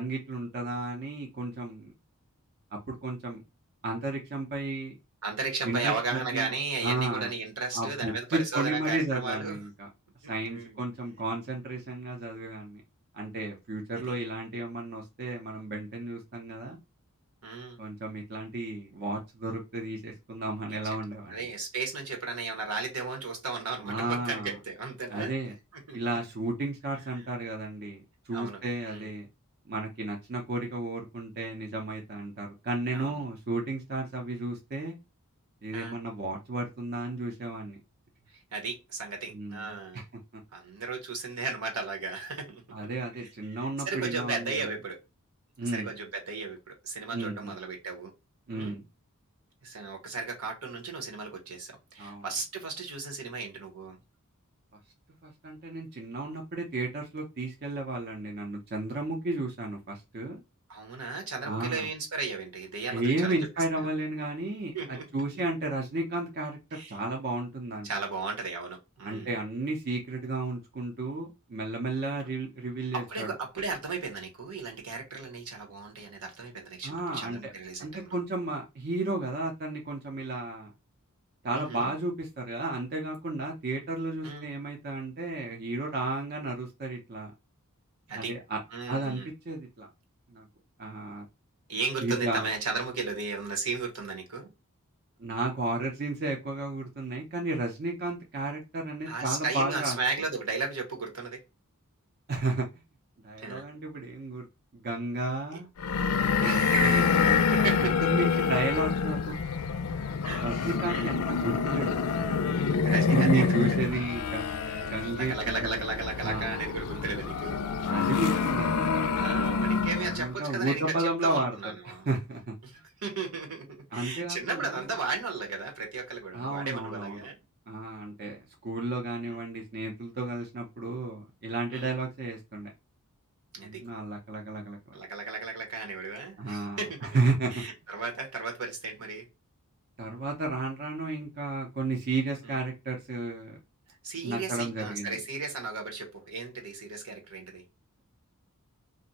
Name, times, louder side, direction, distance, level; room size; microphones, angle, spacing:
voice 1, 0.0-1.9 2.7-3.4 3.8-4.9 5.6-6.5 6.8-7.3 7.7-9.9 10.3-12.8 13.1-16.8 17.8-21.5 23.8-24.6 25.1-25.5 25.9-29.3 29.7-35.0 35.6-37.8 39.3-39.7 39.9-40.0 42.7-44.7 45.6-45.9 47.1-47.5 48.5-48.8 52.0-52.3 55.2-60.4 61.4-61.9 62.9-66.6 66.9-67.9 69.0-73.3 76.8-77.4 77.8-80.7 81.4-87.3 88.2-88.6 88.9-89.9 90.3-90.5 90.8-91.2 92.0-92.5 95.2-100.0 102.3-102.8 103.2-104.5 104.7-105.7 106.4-107.4 107.8-109.3 110.4-112.0 113.1-114.5 114.8-116.6 116.9-117.2 117.9-119.1 120.0-121.6 121.8-122.8 123.9-124.9 126.3-127.2 127.7-128.4 128.6-132.7 133.6-134.8 136.4-137.6 140.0-143.6 144.2-145.2, right 2 dB, 45° right, 0.6 m, -33 dB
voice 2, 5.2-9.6 10.2-10.8 14.1-14.2 17.4-17.8 21.3-25.3 25.9-26.0 28.3-28.6 28.9-29.1 32.9-33.1 35.7-36.0 38.5-40.0 40.5-42.6 43.5-45.0 45.6-48.1 48.5-48.7 49.6-54.0 60.7-63.5 63.8-63.9 64.7-65.1 66.7-67.0 67.8-69.3 72.9-78.1 81.5-81.9 84.2-84.5 88.1-88.3 88.7-89.3 91.7-94.5 99.1-101.4 103.4-103.6 105.5-105.6 106.4-107.2 107.5-108.1 108.7-108.8 110.2-111.1 112.8-113.5 113.8-114.0 115.0-117.7 119.1-120.9 121.2-122.1 122.6-122.7 123.0-127.4 129.3-129.4 131.7-131.9 133.5-133.8 134.9-137.2 137.5-139.2 142.4-142.5 144.0-147.6, right 4 dB, 80° right, 1.0 m, -35 dB
sound 1, 105.8-120.3, left 5 dB, 75° left, 0.4 m, -27 dB
2.6 x 2.1 x 3.9 m
head